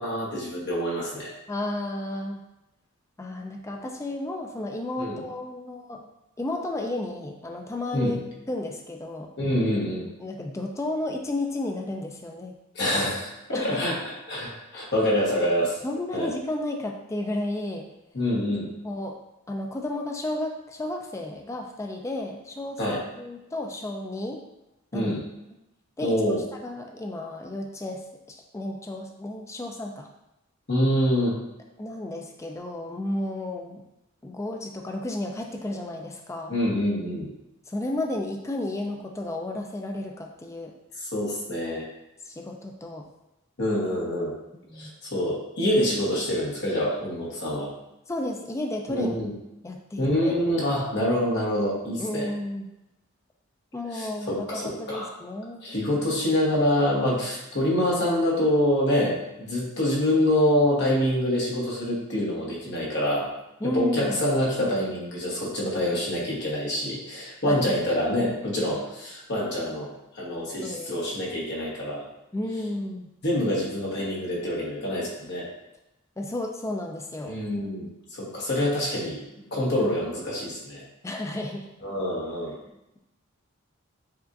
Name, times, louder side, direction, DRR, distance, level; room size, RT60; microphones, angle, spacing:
voice 1, 0.0-1.3 5.0-5.2 7.9-8.2 9.4-10.0 12.7-14.0 14.3-15.8 16.1-16.3 18.1-18.7 22.8-23.0 24.9-25.2 26.0-26.4 30.7-31.4 36.5-37.3 41.0-41.8 43.6-44.3 44.7-47.7 48.9-49.3 50.0-52.3 53.9-55.1 55.6-63.3 63.6-72.0 73.2-75.5 77.2-79.2 79.5-80.8 81.8-82.5, left 1 dB, 55° left, -4 dB, 1.2 m, -26 dB
voice 2, 1.5-2.4 3.2-6.1 6.4-8.2 8.5-9.3 10.2-12.5 13.5-13.8 14.7-14.8 15.8-17.9 18.8-19.2 19.5-24.4 24.9-25.1 26.0-26.2 26.6-30.1 31.8-33.8 34.2-36.6 37.7-40.7 42.2-43.0 44.7-44.9 48.1-49.1 49.6-50.4 52.0-52.7 53.7-55.7 63.6-64.2 67.5-67.7 70.6-71.0 72.3-73.1 76.2-77.4 81.0-81.7, left 1 dB, 15° left, 2 dB, 0.3 m, -32 dB
6.9 x 2.5 x 2.5 m, 0.91 s
head